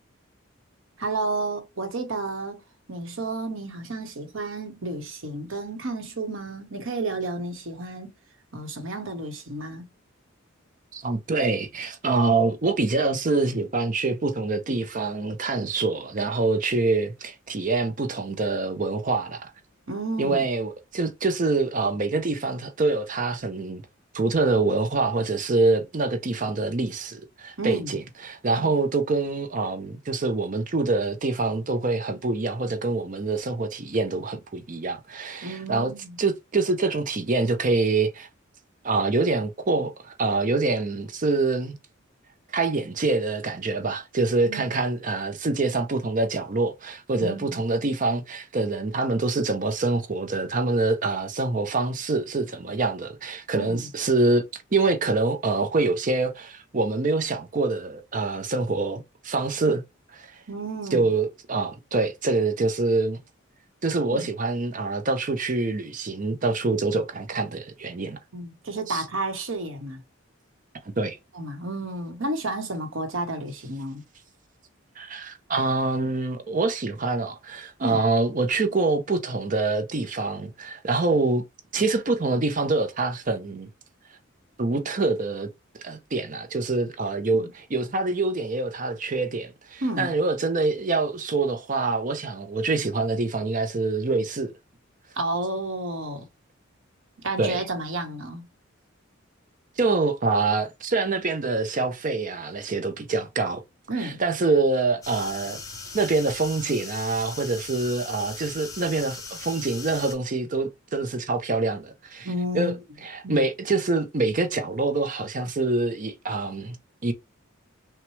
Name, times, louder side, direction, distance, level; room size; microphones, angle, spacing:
voice 1, 1.0-2.6 2.9-8.1 8.5-9.8 19.9-20.5 27.6-27.9 28.6-28.7 35.4-36.2 44.5-44.8 47.2-47.5 53.5-53.9 60.5-61.1 64.1-64.3 68.3-70.0 71.3-74.0 77.8-78.0 87.3-87.5 89.8-90.1 95.1-96.3 97.2-98.5 103.9-104.2 112.2-112.8 113.2-113.4, right 2 dB, 70° right, 1.1 m, -31 dB
voice 2, 10.9-19.5 20.2-23.8 24.1-35.9 36.2-38.3 38.8-41.8 42.5-59.8 60.1-60.3 60.9-63.2 63.8-68.2 68.9-69.0 71.0-71.2 75.0-81.4 81.7-83.7 84.6-85.5 85.8-94.5 97.4-97.6 99.8-103.6 104.0-105.6 105.9-112.3 112.5-112.8 113.0-116.8 117.0-117.1, right 3 dB, 40° right, 0.6 m, -25 dB
sound 1, 105.0-110.1, left 4 dB, 15° left, 1.0 m, -39 dB
6.0 x 2.2 x 3.1 m
head